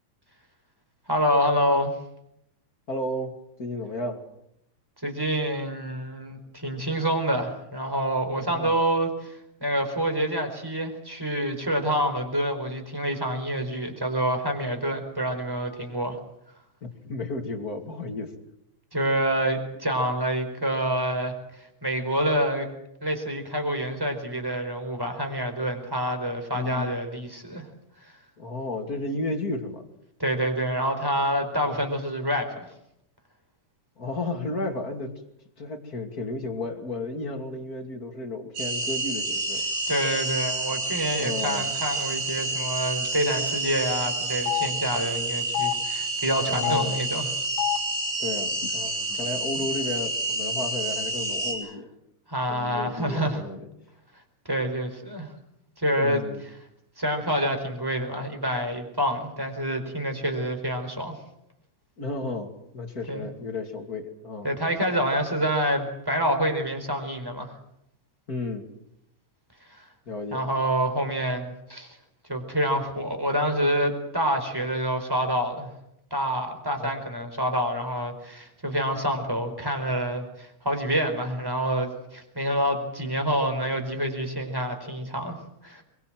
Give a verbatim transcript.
h e l l o h e l l o Hello，最近怎么样？最近挺轻松的。然后我上嗯，周那个复活节假期去去了趟伦敦，我去听了一场音乐剧，叫做《汉密尔顿》，不知道你有没有听过？没有听过，不好意思。就是讲了一个美国的类似于开国元帅级别的人物吧，汉密尔顿他的发家的嗯，历史。哦，这是音乐剧是吗？对对对，然后他大部分都是 rap。哦，rap，哎，这这这还挺挺流行。我我印象中的音乐剧都是那种偏歌剧的形式。对对对，我去年也看嗯，看过一些什么《悲惨世界》呀之类的线下的音乐剧，比较传统的那哦，种。对啊，啊，看来欧洲这边文化氛围还是更浓厚一些，像音乐啊，剧啊之类的。对，就是，就是嗯，虽然票价挺贵的吧，一百磅，但是听的确实非常爽。哦，那确对，实有点小贵啊。对，他一开始好像是在百老汇那边上映的嘛，嗯，了然解。后后面就非常火。我当时大学的时候刷到的，大大三可能刷到，然后就非常上头，看了好几遍吧。然后没想到几年后能有机会去线下听一场。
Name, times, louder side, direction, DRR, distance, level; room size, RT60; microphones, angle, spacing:
voice 1, 1.1-1.9 5.0-16.2 18.9-22.7 23.0-27.7 28.1-28.2 30.2-32.7 39.9-47.3 52.3-53.4 54.4-55.3 55.8-56.6 57.0-61.1 63.1-63.2 64.4-67.5 69.7-69.8 70.3-72.0 72.3-75.7 76.1-85.3 85.6-85.8, equal, 5° right, 5 dB, 4.6 m, -27 dB
voice 2, 2.9-3.3 3.6-4.2 8.4-8.8 16.8-18.3 26.5-26.9 28.4-29.9 31.6-31.8 34.0-35.1 35.6-39.6 41.2-41.7 46.5-47.0 48.2-51.9 52.5-53.7 56.0-56.4 62.0-64.5 68.3-68.7 70.1-70.4 71.0-71.1 76.8-76.9, left 2 dB, 30° left, 4 dB, 2.9 m, -33 dB
sound 1, 38.6-51.5, right 2 dB, 80° right, 6.3 m, -29 dB
Telephone, 41.6-41.7 42.0-42.2 43.0-43.2 43.5-43.6 44.3-44.7 45.4-45.7 46.5-46.8 47.4-47.8 48.6-48.7 49.0-49.7, left 17 dB, 55° left, 3.1 m, -28 dB
25.5 x 23.0 x 7.7 m, 0.78 s
omnidirectional pair, 3.4 m